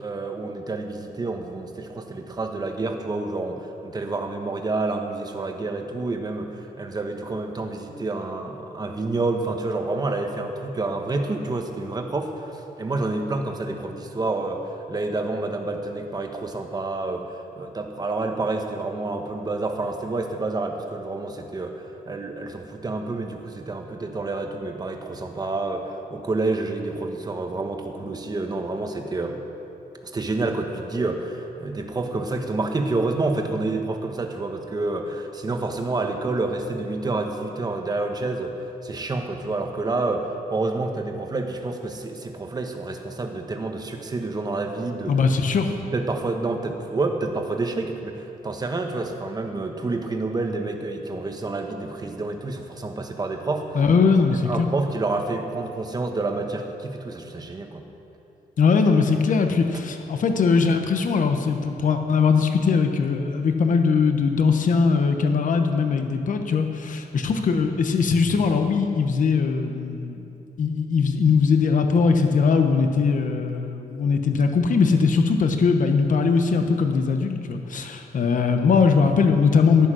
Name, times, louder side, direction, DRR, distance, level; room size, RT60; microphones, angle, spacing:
voice 1, 0.0-29.4 30.1-45.1 45.9-53.8 54.3-57.8, right 3 dB, 25° right, 4 dB, 1.2 m, -28 dB
voice 2, 45.1-45.7 53.7-54.7 58.6-70.3 70.6-79.9, left 5 dB, 60° left, 6 dB, 1.0 m, -20 dB
14.0 x 11.0 x 6.3 m, 2.8 s
wide cardioid pair, 165°, 15 cm